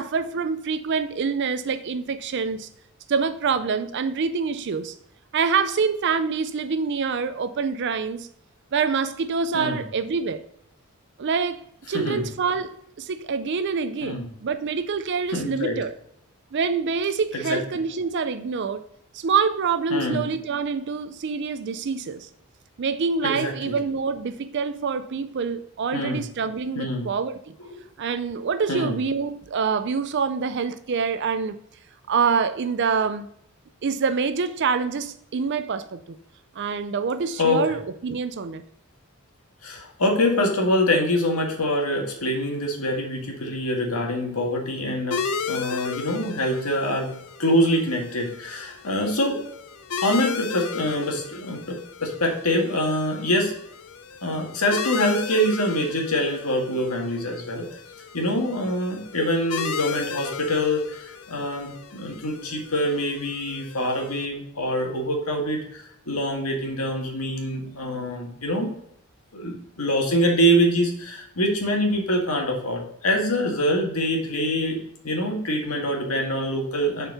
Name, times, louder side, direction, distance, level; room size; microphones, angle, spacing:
voice 1, 0.0-2.7 3.1-5.0 5.3-8.3 8.7-10.4 11.2-11.6 11.9-15.9 16.5-18.8 19.1-22.3 22.8-27.5 28.0-31.6 32.1-33.3 33.8-36.2 36.6-38.6, right 5 dB, 55° right, 0.4 m, -26 dB
voice 2, 11.9-12.2 14.0-14.3 15.3-15.8 17.3-17.6 19.9-20.2 23.2-23.8 25.9-26.2 26.8-27.1 28.7-29.0 37.4-37.6 39.6-47.1 47.4-49.4 50.0-53.6 54.2-57.7 58.1-68.7 69.3-74.8 75.0-77.1, equal, 85° left, 1.9 m, -25 dB
sound 1, 45.1-64.3, left 6 dB, 65° left, 0.5 m, -35 dB
6.8 x 4.5 x 5.5 m
head